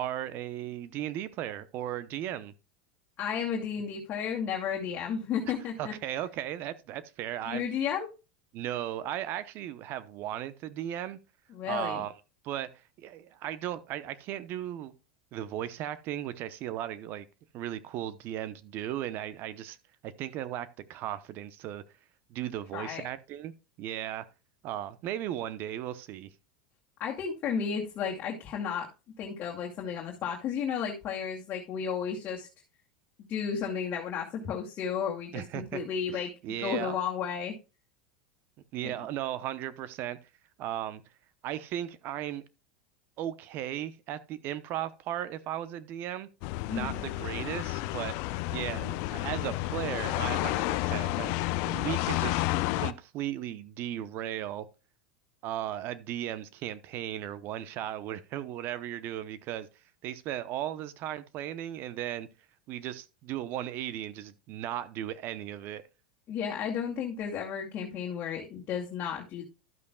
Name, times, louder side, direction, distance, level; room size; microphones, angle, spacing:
voice 1, 0.0-2.5 5.8-7.6 8.5-11.2 11.6-12.1 12.4-12.7 13.0-14.9 15.3-17.3 17.5-19.8 20.0-21.8 22.3-23.5 23.8-24.3 24.6-26.3 35.3-35.8 36.1-36.2 36.4-37.0 38.7-40.2 40.6-41.0 41.4-42.5 43.2-46.3 46.7-52.4 52.8-54.7 55.4-59.7 60.0-62.3 62.7-65.8, right 12 dB, 50° right, 0.8 m, -36 dB
voice 2, 3.2-5.9 7.4-8.1 11.5-12.0 22.7-23.0 27.0-28.9 29.2-32.5 33.3-37.6 38.8-38.9 46.7-47.1 66.3-69.4, left 7 dB, 40° left, 2.3 m, -33 dB
Res. traffic, 46.4-52.9, left 18 dB, 55° left, 0.6 m, -31 dB
12.5 x 8.4 x 2.3 m
hypercardioid pair, 105°, 5 cm